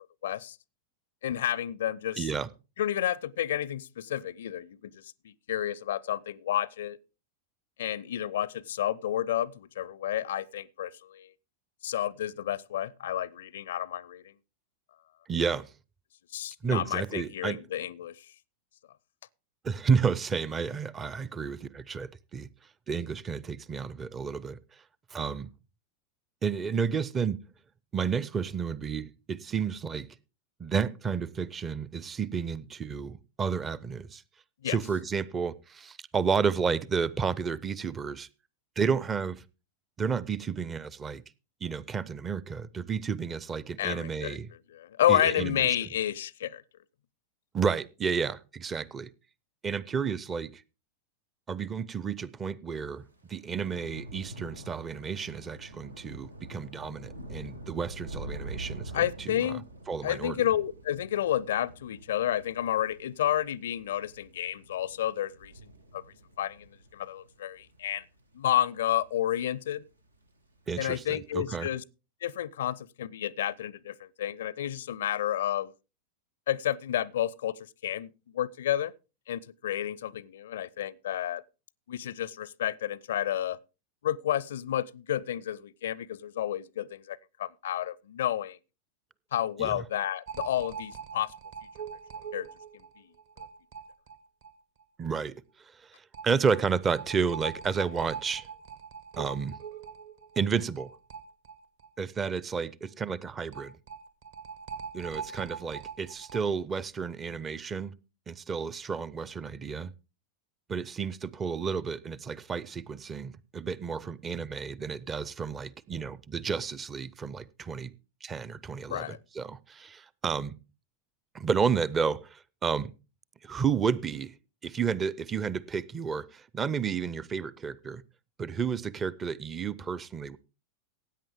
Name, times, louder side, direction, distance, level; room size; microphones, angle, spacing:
voice 1, 0.2-0.6 1.2-2.3 2.8-7.0 7.8-11.3 11.8-14.2 16.3-18.2 34.6-34.8 43.8-44.4 44.7-46.6 58.9-59.6 60.0-65.5 65.9-66.0 66.4-68.0 68.3-69.8 70.8-71.8 72.2-75.7 76.5-78.9 79.3-81.4 81.9-83.6 84.0-88.6 89.3-91.3 92.3-92.5 118.9-119.2, left 11 dB, 60° left, 0.5 m, -30 dB
voice 2, 2.2-2.5 15.3-15.7 16.6-17.6 19.6-22.5 22.9-24.6 25.1-25.5 26.4-27.4 27.9-30.1 30.6-34.2 34.6-38.3 38.8-39.4 40.0-41.2 41.6-44.5 45.1-45.6 47.5-49.1 49.6-50.6 51.5-59.5 59.9-60.4 70.7-71.7 89.6-89.9 95.0-95.4 95.8-98.5 99.2-99.6 100.4-100.9 102.0-103.8 104.9-107.9 108.3-109.9 110.7-117.9 118.2-120.5 121.3-122.9 123.4-124.3 124.6-128.0 128.4-130.4, right 6 dB, 20° right, 0.6 m, -31 dB
Thunder / Rain, 53.0-69.5 69.9-70.3 70.6-70.8, right 1 dB, 80° right, 1.0 m, -46 dB
sound 1, 90.3-94.5 94.8-94.9 95.1-95.2 96.1-101.9 102.2-102.3 103.5-106.5, right 6 dB, 55° right, 1.7 m, -42 dB
16.0 x 9.0 x 3.5 m
figure-of-eight pair, 90°, 0 cm